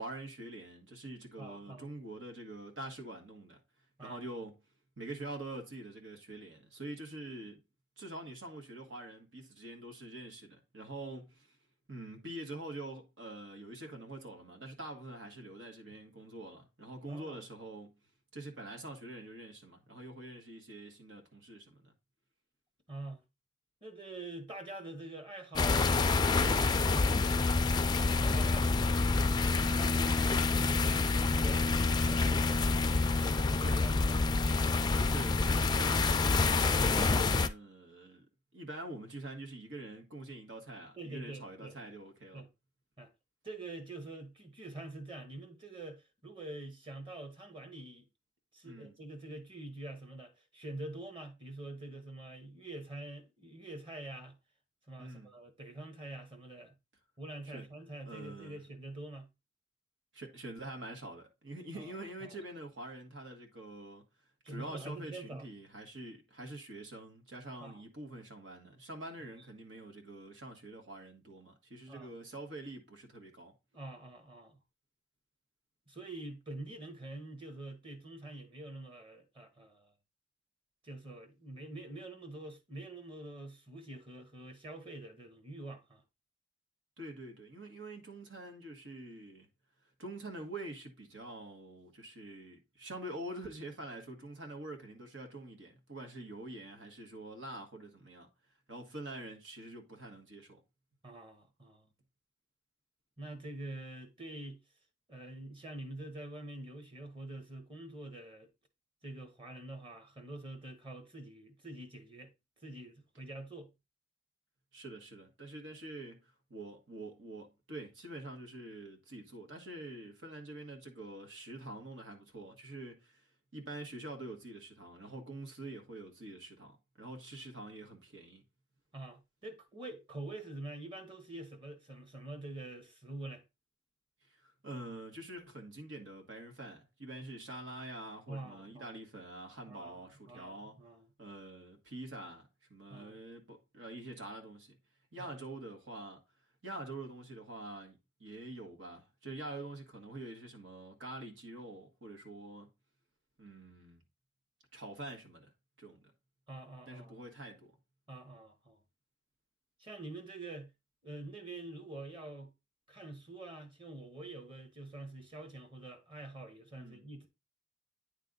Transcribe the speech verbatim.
华人学联，这是这个啊啊中国的这个大使馆弄的，然后啊就每个学校都有自己的这个学联，所以就是至少你上过学的华人彼此之间都是认识的，然后嗯，毕业之后就呃有一些可能会走了嘛，但是大部分还是留在这边工作了，然后工作的啊。时候这些本来上学的人就认识嘛，然后又会认识一些新的同事什么的。啊，那个大家的这个爱好爱好差不多吗？呃，一般我们聚餐就是一个人贡献一道菜啊，对对一个人炒一道对对菜就 OK 了。对，啊，这个就是聚聚餐是这样，你们这个如果想到餐馆里吃呃嗯。这个这个聚一聚啊什么的，选择多吗？比如说这个什么粤餐、粤菜呀，什么什么嗯，北方菜呀什么的，湖南菜、是，川菜，这个这个呃，选择多吗？选选择还蛮少的，因为因为因为因为这啊啊，边的华人他的这个主主流还是要消费偏少群体还是还是学生，加上一啊部分上班的，上班的人肯定没有这个上学的华人多嘛，其实这啊个消费力不是特别高。啊啊啊，所以本地人可能就是说对中餐也没有那么呃呃，就是说没没没有那么多没有那么多熟悉和和消费的这种欲望啊。对对对，因为因为中餐就是中餐的味是比较，就是相对欧洲这些饭来说，中餐的味儿肯定都是要重一点，不管是油盐还是说辣或者怎么样。然后芬兰人其实就不太能接受。啊啊，那这个对，呃，像你们这在外面留学或者是工作的这个华人的话，很多时候都靠自己自己解决，自己回家做。是的，是的，但是但是我我我对，基本上就是自己做，但是芬兰这边的这个食堂弄得还不错，就是一般学校都有自己的食堂，然后公司也会有自己的食堂，然后吃食堂也很便宜。啊，这味口味是怎么样？一般都是一些什么什么什么这个食物呢？呃，就是很经典的白人饭，一般是沙拉呀，或者什么意大啊利粉啊、汉堡、薯啊条、啊呃、披萨什么啊不，呃一些炸的东西。亚啊洲的话，亚洲的东西的话也有吧，就亚洲的东西可能会有一些什么咖喱鸡肉，或者说嗯炒饭什么的这种的，啊啊啊但是不会太多。啊啊啊！像你们这个呃那边如果要看书啊，像我我有个就算是消遣或者爱好，也算是嗯。一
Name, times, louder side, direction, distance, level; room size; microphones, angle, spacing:
voice 1, 0.0-3.6 4.0-4.6 5.0-7.6 8.0-11.6 11.9-17.9 18.3-21.9 30.8-31.0 33.5-34.1 35.1-36.6 37.0-38.2 38.5-42.4 48.6-49.0 55.0-55.3 57.5-57.7 58.0-58.6 60.1-64.0 64.5-73.5 87.0-89.5 90.0-98.3 98.7-100.6 114.7-123.2 123.5-128.4 134.4-140.8 141.2-144.8 145.1-146.2 146.6-152.7 153.4-154.0 154.7-155.5 155.8-156.1 156.9-157.7 166.8-167.0, right 2 dB, 80° right, 1.7 m, -46 dB
voice 2, 1.4-1.9 4.0-4.3 17.1-17.4 22.9-23.2 23.8-26.1 26.3-27.6 28.2-29.0 29.7-32.7 33.2-34.2 34.6-34.7 35.3-35.5 41.0-41.7 42.3-42.5 43.0-43.1 43.4-48.1 48.5-54.4 54.9-56.7 57.2-59.3 61.7-62.4 64.4-65.5 67.6-67.8 71.9-72.1 73.7-74.6 75.9-79.9 80.8-86.0 101.0-101.9 103.2-104.6 105.1-108.5 109.0-112.3 112.6-113.7 128.9-133.4 138.3-138.9 139.7-140.0 140.3-141.1 142.9-143.2 145.2-145.4 156.5-157.2 158.1-158.8 159.8-160.7 161.0-162.5 162.9-167.3, right 2 dB, 30° right, 1.2 m, -46 dB
sound 1, 25.6-37.5, left 3 dB, 25° left, 0.4 m, -28 dB
9.3 x 3.4 x 3.9 m
head